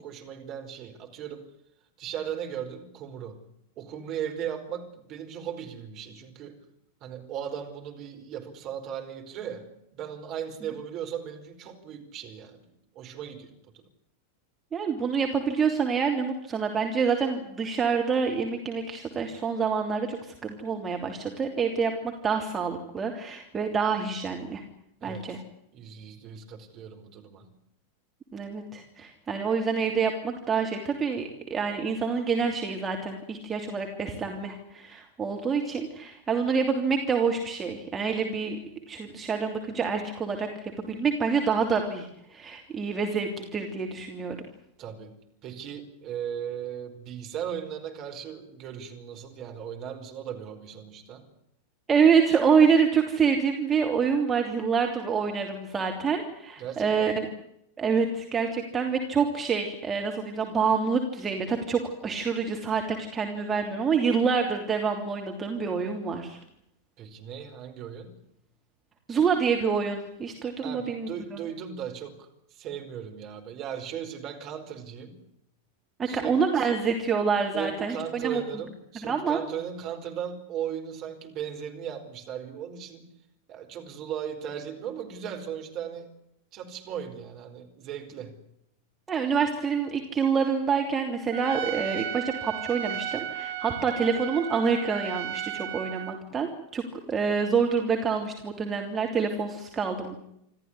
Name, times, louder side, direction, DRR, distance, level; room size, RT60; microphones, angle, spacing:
voice 1, 0.0-1.5 2.0-3.4 3.8-6.6 7.0-12.6 12.9-13.8 25.0-25.4 25.7-27.5 44.8-45.1 45.4-51.3 56.6-57.1 67.0-68.1 70.6-75.2 76.0-76.7 77.5-83.1 83.5-86.1 86.5-88.4, right 9 dB, 35° right, 4 dB, 5.0 m, -37 dB
voice 2, 14.7-24.6 25.0-25.4 28.3-38.6 38.9-40.5 40.8-44.4 51.9-57.3 57.8-66.4 69.1-71.4 76.0-78.4 79.1-79.4 89.1-100.2, right 5 dB, 20° right, 2 dB, 3.1 m, -27 dB
Trumpet, 91.3-96.2, right 10 dB, 55° right, 2.0 m, -34 dB
27.5 x 14.0 x 9.8 m, 0.77 s
figure-of-eight pair, 90°, 0 cm